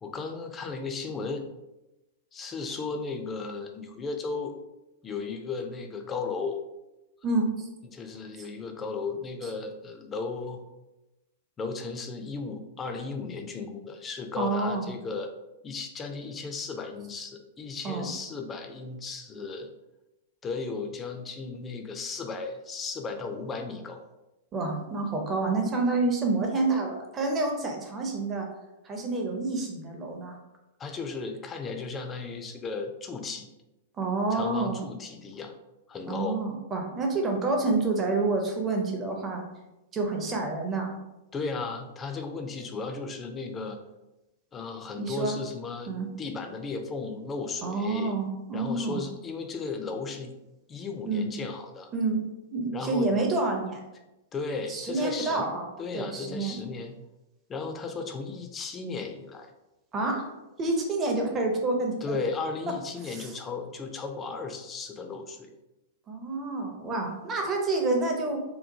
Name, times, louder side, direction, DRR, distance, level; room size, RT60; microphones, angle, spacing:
voice 1, 0.0-1.4 2.3-4.5 5.0-6.6 7.9-10.6 11.6-15.3 15.6-19.7 20.4-24.0 30.8-33.5 34.3-35.5 35.9-36.4 41.3-43.8 44.5-45.9 46.2-48.2 48.5-50.3 50.7-51.9 52.7-53.1 54.3-55.5 55.8-56.9 57.5-59.5 62.0-65.5, left 4 dB, 20° left, 5 dB, 0.3 m, -35 dB
voice 2, 7.2-7.7 14.4-14.8 17.8-18.1 24.5-28.5 28.8-30.4 34.0-34.8 36.1-39.4 39.9-40.9 45.0-45.4 45.9-46.1 47.6-49.0 51.1-51.3 51.9-52.2 52.5-53.8 54.7-56.6 59.9-62.2 63.0-63.4 66.1-68.4, right 3 dB, 25° right, 1 dB, 0.6 m, -28 dB
2.9 x 2.1 x 2.6 m, 0.98 s
figure-of-eight pair, 100°, 0 cm